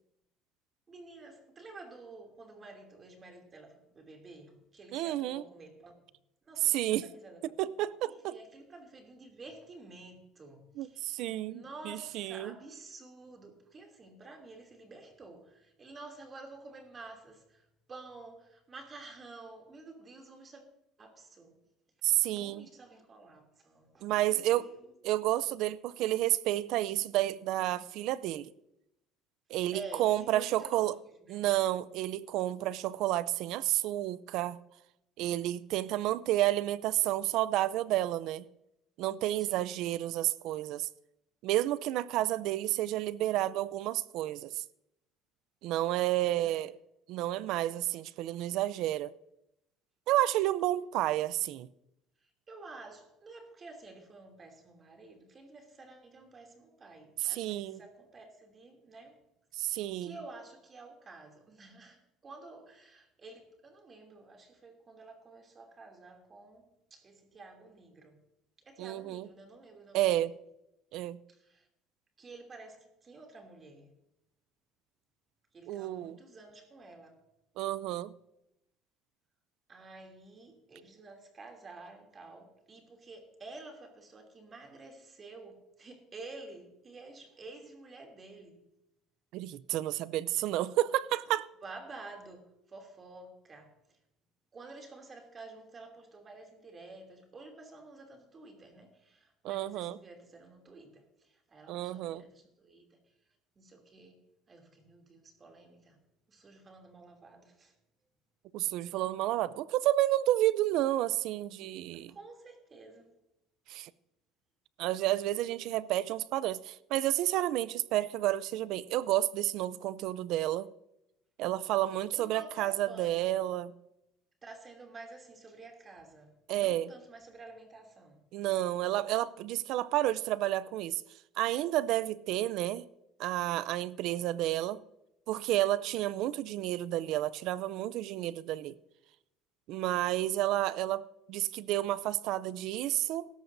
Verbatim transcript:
Meninas, tu lembra do quando o marido, o ex-marido dela foi pro B B B? Que ele já ficou com Uhum, medo. Nossa, eu dei tanta sim, risada. Enfim, aquele pra mim foi de um divertimento. sim, Nossa, bichinho. absurdo. Porque assim, pra mim ele se libertou. Ele, nossa, agora eu vou comer massas, pão, macarrão. Meu Deus, o homem está absurdo. O homem Sim, estava em colapso. mas Meu eu, Deus. eu gosto dele porque ele respeita isso da, da filha dele. Ele É, ele compra não chocolate. introduz, né? Não, ele compra chocolate sem açúcar. Ele tenta manter a alimentação saudável dela, né? Não tem Sim. exageros as coisas. Mesmo que na casa dele seja liberado algumas coisas. Não é, não é mais assim, tipo, ele não exagera. Eu acho ele um bom pai, assim. Eu acho, não é porque assim ele foi um péssimo marido, que ele necessariamente é um péssimo pai. Às vezes Sim, acontece de, né? Que eu sim. acho que é o caso. Quando ele, eu não lembro, acho que foi quando ela começou a casar com esse Tiago Negro. É Tiago Negro, Uhum. né? Eu não lembro o nome dele. É, é. Que ele parece que tinha outra mulher. Que ele tava O, muitos anos com ela. uhum. Aí eles não se casaram e tal. E porque ela foi a pessoa que emagreceu ele e a ex- ex-mulher dele. Eita, eu não sabia disso, não. Babado, fofoca. Quando eles começaram a ficar juntos, ela postou várias indiretas. Hoje o pessoal não usa tanto o Twitter, né? Mas essas Uhum, indiretas eram no Twitter. Aí ela postou as uhum. indiretas no Twitter, não sei o quê. Aí eu fiquei, meu Deus, polêmica. O sujo falando mal lavado. O sujo falando mal lavado. O que eu também não duvido, não, assim, de. Com certeza. Às, às vezes a gente repete uns padrões. Mas eu sinceramente espero que agora ela esteja bem. Eu gosto desse novo conteúdo dela. Ela fala muito Eu sobre não a casa acompanho. dela. Tá sendo mais assim sobre a casa. Não É. tanto mais sobre a alimentação. Não, ela, ela disse que ela parou de trabalhar com isso. Ainda deve ter, né, a, a empresa dela, porque ela tinha muito dinheiro dali, ela tirava muito dinheiro dali. Mas ela, ela disse que deu uma afastada disso.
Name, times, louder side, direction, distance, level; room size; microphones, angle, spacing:
voice 1, 0.9-5.9 6.4-7.4 8.0-20.6 21.0-21.5 22.3-24.9 29.7-31.5 39.4-39.8 46.2-46.7 52.2-59.2 60.0-68.2 68.6-70.3 71.3-71.7 72.2-73.9 75.5-77.2 79.7-88.6 91.6-94.0 94.5-103.0 103.6-104.2 104.5-106.0 106.3-107.7 111.9-113.1 122.1-123.4 124.4-128.2, right 3 dB, 30° right, 2.9 m, -50 dB
voice 2, 4.9-5.4 6.6-7.1 7.6-8.4 10.8-12.5 22.0-22.7 24.0-24.6 25.0-28.5 29.5-30.9 31.3-34.6 35.2-38.4 39.0-40.9 41.4-44.6 45.6-46.7 47.1-49.1 50.1-51.7 57.2-57.8 59.5-60.2 68.8-69.3 69.9-70.3 70.9-71.2 75.7-76.2 77.6-78.1 89.3-91.5 99.4-100.0 101.7-102.2 108.5-112.1 113.7-113.9 114.8-120.7 121.4-123.7 126.5-126.9 128.3-131.0 131.4-132.8 133.2-134.8 135.3-138.8 139.7-143.3, right 14 dB, 70° right, 0.5 m, -30 dB
17.0 x 14.0 x 2.7 m
cardioid pair, 110°, 0 cm